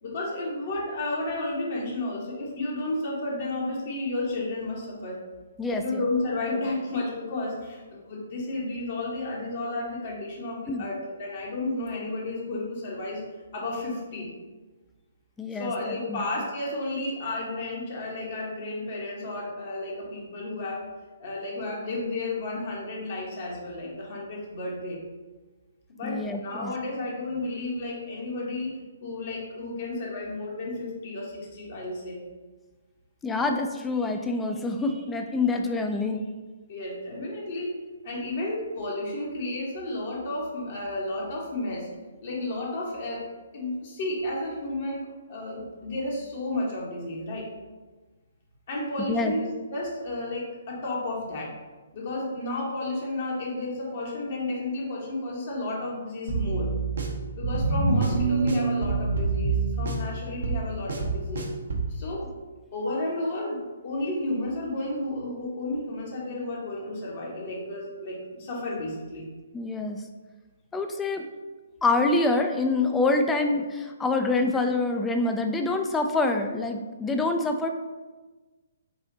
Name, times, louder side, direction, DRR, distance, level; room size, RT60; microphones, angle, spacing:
voice 1, 0.0-5.2 5.7-13.2 13.5-14.3 15.5-20.8 21.2-25.0 26.0-32.2 36.7-37.7 38.0-41.9 42.2-43.2 43.5-45.0 45.3-47.5 48.7-51.5 51.9-56.7 57.3-61.5 61.9-62.3 62.7-69.2, left 2 dB, 45° left, -4 dB, 1.2 m, -32 dB
voice 2, 5.6-6.0 10.7-10.8 15.4-16.2 26.0-26.7 33.2-36.3 49.1-49.3 69.5-70.0 70.7-71.3 71.8-77.7, left 3 dB, 10° left, 5 dB, 0.4 m, -26 dB
sound 1, 56.3-61.9, right 4 dB, 60° right, 0.7 m, -26 dB
4.7 x 2.5 x 3.9 m, 1.3 s
figure-of-eight pair, 130°, 0 cm